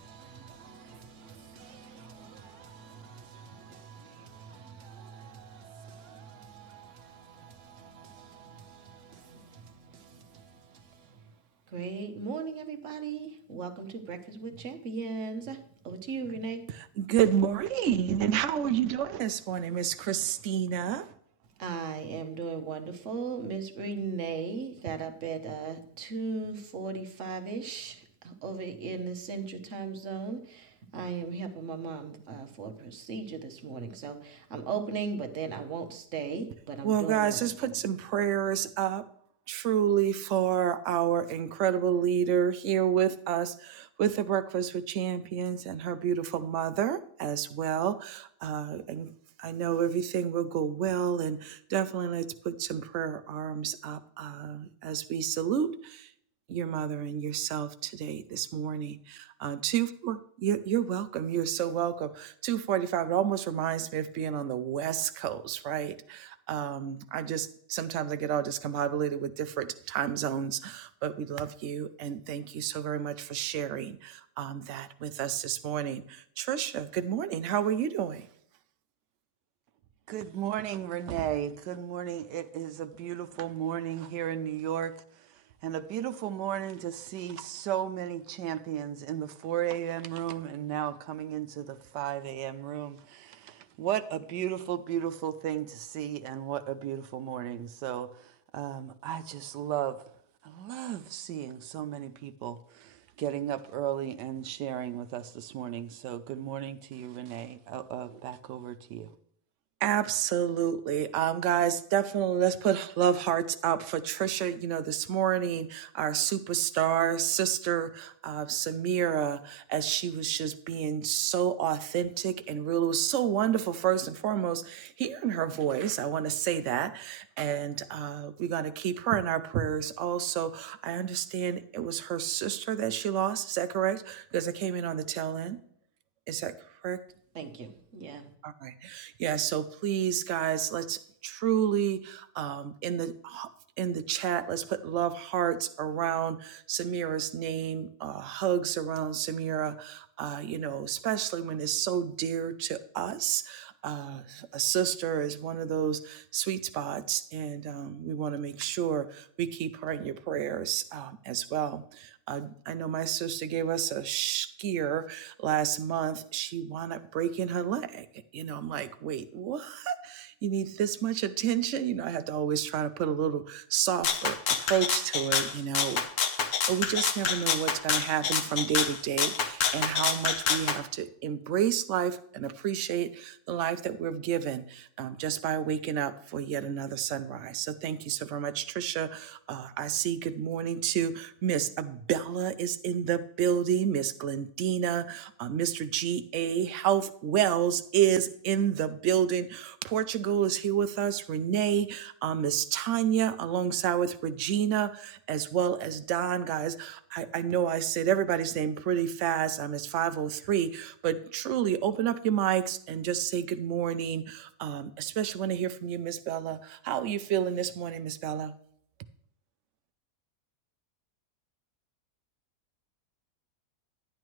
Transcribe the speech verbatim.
Great morning, everybody. Welcome to Breakfast with Champions. Over to you, Renee. Good morning. And how are you doing this morning, Miss Christina? I am doing wonderful. Miss Renee got up at uh, two forty-five-ish over in the Central Time Zone. I am helping my mom uh, for a procedure this morning. So I'm opening, but then I won't stay. But I'm Well, doing guys, just put some prayers up truly for our incredible leader here with us with the Breakfast with Champions and her beautiful mother as well. Uh, and I know everything will go well, and definitely let's put some prayer arms up uh, as we salute your mother and yourself today, this morning. Uh, two, you're, you're welcome. You're so welcome. two forty-five, it almost reminds me of being on the West Coast, right? Um, I just, sometimes I get all discombobulated with different time zones, but we love you and thank you so very much for sharing um, that with us this morning. Trisha, good morning. How are you doing? Good morning, Renee. Good morning. It is a beautiful morning here in New York and a beautiful morning to see so many champions in the four a.m. room and now coming into the five a.m. room. What a beautiful, beautiful thing to see, and what a beautiful morning. So um, I just love, I love seeing so many people getting up early and sharing with us this morning. So good morning to you, Renee. Uh, uh, back over to you. Absolutely. Um, guys, definitely let's put love hearts up for Trisha. You know, this morning, our superstar sister, uh, Samira, as she was just being so authentic and real. It was so wonderful, first and foremost, hearing her voice. I want to say that. And uh, we're going to keep her in our prayers. Also, I understand it was her sister that she lost. Is that correct? Because I came in on the tail end. Is that correct? Thank you. Yeah. All right. Yeah. So please, guys, let's truly um, in the in the chat, let's put love hearts around Samira's name, uh, hugs around Samira. Uh, you know, especially when it's so dear to us. Uh, a sister is one of those sweet spots, and um, we want to make sure we keep her in your prayers um, as well. Uh, I know my sister gave us a scare last month. She wound up breaking her leg. You know, I'm like, wait, what? You need this much attention? You know, I have to always try to put a little softer approach to it, you know. But we just never know what's going to happen from day to day, and how much we have to embrace life and appreciate the life that we're given um, just by waking up for yet another sunrise. So thank you so very much, Trisha. Uh, I see good morning to Miss Bella is in the building, Miss Glendina, uh, Mister G A Health Wells is in the building. Portugal is here with us, Renee, uh, Miss Tanya, alongside with Regina, as well as Don. Guys, I, I know I said everybody's name pretty fast. I'm at five oh three, but truly open up your mics and just say good morning, um, especially when I hear from you, Miss Bella. How are you feeling this morning, Miss Bella?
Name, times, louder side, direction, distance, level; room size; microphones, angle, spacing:
voice 1, 0.0-11.4 11.7-16.7 21.6-37.7 137.3-137.7 138.0-138.2, right 5 dB, 50° right, 1.2 m, -38 dB
voice 2, 17.0-21.1 36.8-39.1 39.5-49.1 49.4-56.1 56.5-78.3 109.8-135.6 136.3-136.6 136.8-137.0 138.4-143.5 143.8-168.1 168.3-218.5, right 10 dB, 70° right, 0.7 m, -30 dB
voice 3, 80.1-100.0 100.4-109.1, right 11 dB, 85° right, 1.2 m, -35 dB
Rattle (instrument), 174.0-180.8, left 6 dB, 55° left, 1.2 m, -28 dB
10.5 x 10.0 x 3.1 m
omnidirectional pair, 1.8 m